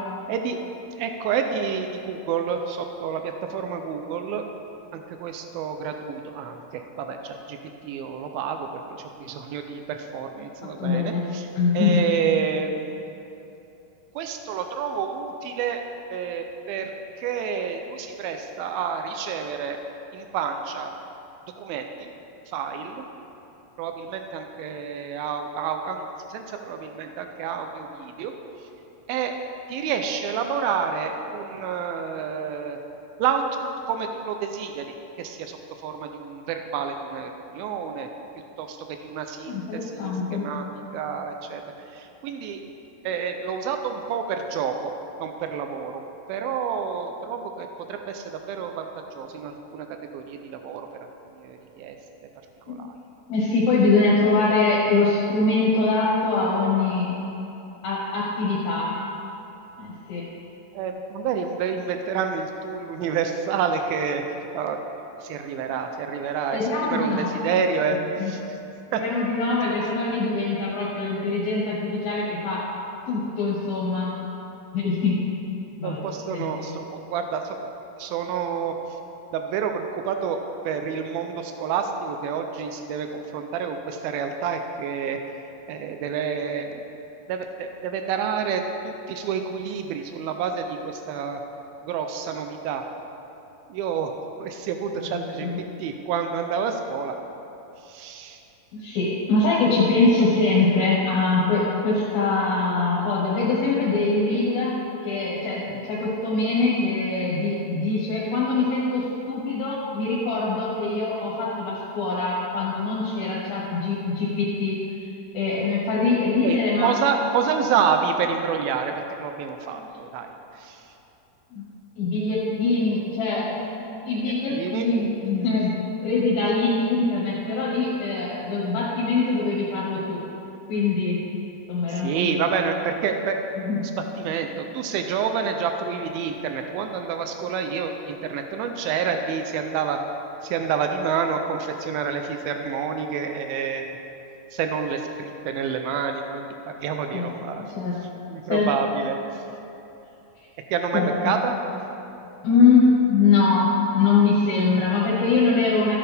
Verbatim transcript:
è di, ecco, è di Google, sotto la piattaforma Google, anche questo gratuito, anche, vabbè, cioè G P T io lo pago perché ho bisogno di performance, va bene. E questo lo trovo utile eh, perché lui si presta a ricevere in pancia documenti, file, probabilmente anche audio, senza probabilmente anche audio e video, e ti riesce a elaborare un, uh, l'output come tu lo desideri, che sia sotto forma di un verbale di una riunione, piuttosto che di una sintesi schematica, eccetera. Quindi eh, l'ho usato un po' per gioco, non per lavoro, però trovo che potrebbe essere davvero vantaggioso in alcune categorie di lavoro per alcune richieste particolari. Eh sì, poi bisogna trovare lo strumento adatto a ogni attività. Eh sì. eh, magari inventeranno il tool universale che uh, si arriverà, si arriverà, esprimere un desiderio e... Piano piano adesso ogni diventa proprio l'intelligenza artificiale che fa tutto, insomma. Al posto nostro, guarda, sono... davvero preoccupato per il mondo scolastico che oggi si deve confrontare con questa realtà e che eh, deve, deve, deve tarare tutti i suoi equilibri sulla base di questa grossa novità. Io avessi avuto ChatGPT quando andavo a scuola. Sì, ma sai che ci penso sempre a questa cosa, vedo sempre dei reel che c'è questo meme che dice quando mi sento mi ricordo che io ho fatto la scuola quando non c'era ChatGPT e fa ridere. Ma... Cosa, cosa usavi per imbrogliare? Perché lo abbiamo fatto, dai. I bigliettini, cioè i bigliettini presi da internet, però lì eh, lo sbattimento dovevi farlo tu, quindi insomma era... Sì, va bene, perché per sbattimento, tu sei giovane, già fruivi di internet, quando andavo a scuola io internet non c'era e lì si andava, si andava di mano a confezionare le fisarmoniche e, se non le scritte nelle mani, quindi parliamo di roba improbabile. E ti hanno mai beccata? Mm, no, non mi sembra, ma perché io non ero una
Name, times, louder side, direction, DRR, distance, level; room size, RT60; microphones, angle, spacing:
voice 1, 1.0-4.4 4.9-7.6 7.8-11.5 11.7-13.0 14.2-15.8 16.1-16.9 17.2-19.8 20.1-20.9 21.6-22.1 22.5-23.0 23.8-26.0 26.3-28.3 29.1-29.4 29.7-32.8 33.2-33.5 33.9-38.1 38.6-40.6 40.9-41.6 41.9-42.6 43.0-44.9 45.2-46.0 46.3-48.9 49.2-49.9 50.1-50.9 51.3-52.0 52.7-53.0 60.7-64.8 65.2-68.6 68.9-69.0 75.8-77.6 78.0-78.7 79.3-80.4 80.6-85.2 85.7-86.8 87.3-91.4 91.8-92.8 93.7-94.1 94.4-95.5 95.8-97.2 97.9-98.4 116.4-120.8 124.5-124.9 131.9-133.4 133.9-140.0 140.4-143.9 144.5-147.6 148.3-149.4 150.7-151.6, right 6 dB, 90° right, 5 dB, 2.4 m, -28 dB
voice 2, 10.8-11.2 11.6-11.9 39.5-40.4 52.7-52.9 53.3-57.1 57.8-58.9 59.8-60.2 66.5-67.3 68.2-68.3 68.9-72.6 73.1-74.1 74.7-75.1 75.8-76.8 94.9-95.5 98.7-104.7 105.0-114.7 115.3-116.9 119.7-119.8 121.5-121.6 122.0-123.4 123.9-125.7 126.0-130.2 130.7-131.2 131.7-132.5 133.6-133.8 147.1-147.3 147.6-147.9 148.5-148.7 150.9-151.3 152.4-155.9, left 3 dB, 85° left, -6 dB, 3.3 m, -23 dB
14.5 x 8.6 x 3.4 m, 2.9 s
omnidirectional pair, 4.1 m